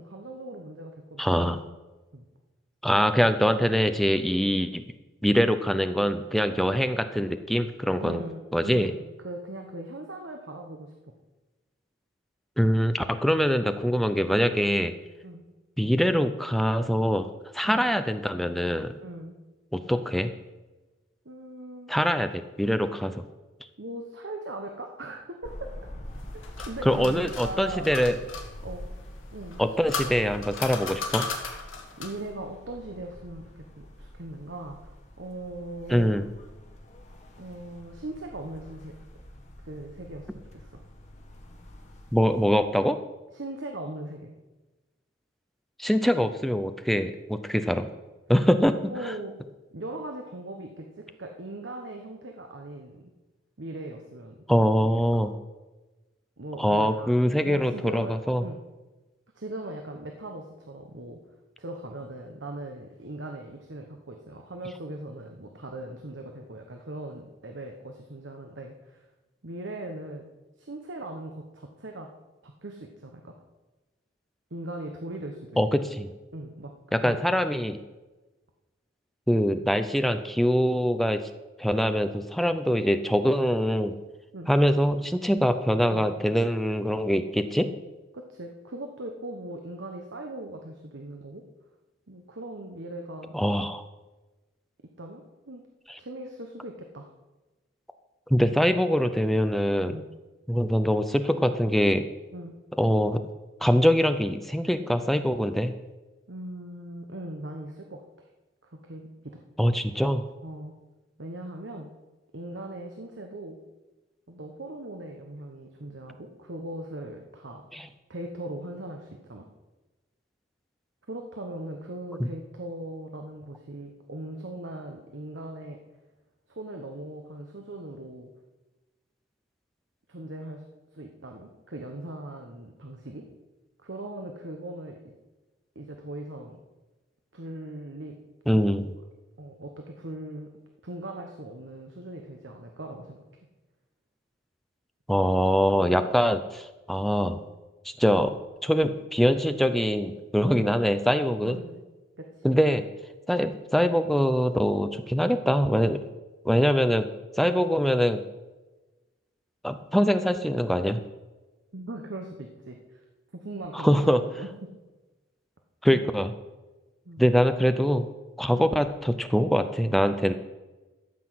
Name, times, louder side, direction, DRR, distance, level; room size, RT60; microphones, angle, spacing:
voice 1, 0.0-1.3 2.1-2.3 8.0-11.1 15.2-15.4 17.6-17.9 19.0-19.3 21.2-21.9 23.8-25.7 26.3-27.9 28.6-28.9 29.3-29.6 32.0-36.1 37.4-38.9 39.6-40.7 43.3-44.3 48.8-49.3 49.7-53.1 53.6-54.4 54.8-55.2 56.4-57.1 57.4-58.6 59.3-61.2 61.6-69.0 69.4-70.3 70.6-72.1 72.4-73.3 74.5-75.6 76.3-76.7 77.0-77.2 84.3-84.5 88.1-91.4 92.1-93.3 95.0-95.7 96.0-97.1 99.9-100.1 102.3-102.5 106.3-108.3 108.6-109.4 110.4-110.7 111.2-111.9 112.3-113.6 114.3-117.6 118.1-119.5 121.1-125.8 126.5-128.3 130.1-130.6 130.9-133.2 133.8-135.0 135.7-136.6 137.3-138.2 138.5-138.7 139.4-140.5 140.8-143.2 151.4-151.8 152.2-152.5 161.7-163.0 163.3-164.7 167.0-167.3 168.5-168.8, right 1 dB, 65° right, 3 dB, 1.1 m, -39 dB
voice 2, 1.2-1.6 2.8-4.8 5.2-8.2 8.5-8.9 12.6-14.9 15.8-17.3 17.5-18.9 19.7-20.3 21.9-23.2 26.9-28.2 29.6-31.3 35.9-36.2 42.1-43.0 45.8-47.9 48.3-48.9 54.5-55.3 56.6-58.4 75.6-76.1 76.9-77.8 79.3-81.2 81.6-83.9 84.5-87.7 93.3-93.8 95.9-96.0 98.3-100.0 100.5-102.1 102.8-103.2 103.6-105.7 109.6-110.2 117.7-117.9 138.5-138.9 145.1-147.4 147.8-148.3 148.6-151.6 152.4-152.8 153.3-156.0 156.4-157.1 157.4-158.2 159.6-161.0 163.7-164.2 165.8-166.3 167.2-168.1 168.4-170.3, equal, ahead, 9 dB, 0.6 m, -23 dB
sound 1, 25.4-42.5, left 1 dB, 35° left, 1.6 m, -45 dB
sound 2, 26.1-28.5 29.4-32.3, left 4 dB, 85° left, 2.1 m, -35 dB
13.5 x 6.2 x 7.8 m, 1.1 s
head